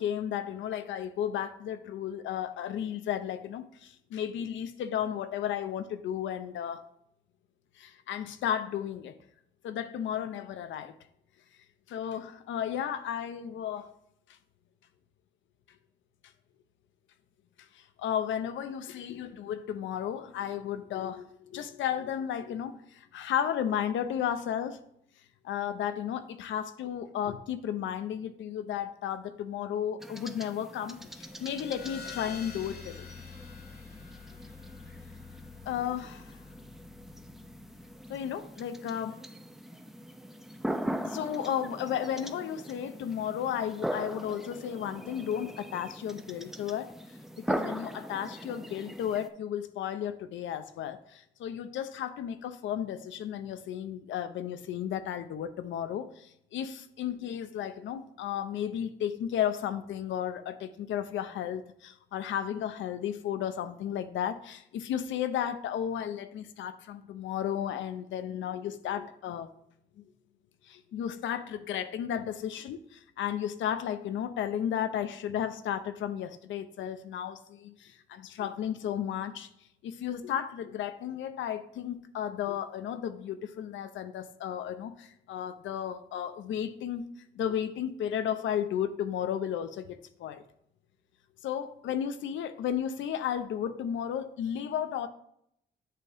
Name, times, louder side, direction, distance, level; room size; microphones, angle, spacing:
voice 1, 0.0-6.9 7.8-9.1 9.6-10.9 11.9-13.9 17.6-24.8 25.4-33.1 35.6-36.4 38.1-39.2 41.0-46.9 47.5-69.5 70.6-79.5 79.8-87.0 87.4-90.4 91.4-95.1, left 9 dB, 75° left, 0.6 m, -34 dB
sound 1, 30.0-49.3, equal, ahead, 0.4 m, -40 dB
sound 2, 31.0-38.1, left 6 dB, 50° left, 1.2 m, -48 dB
9.6 x 3.5 x 3.4 m
cardioid pair, 90°, 20 cm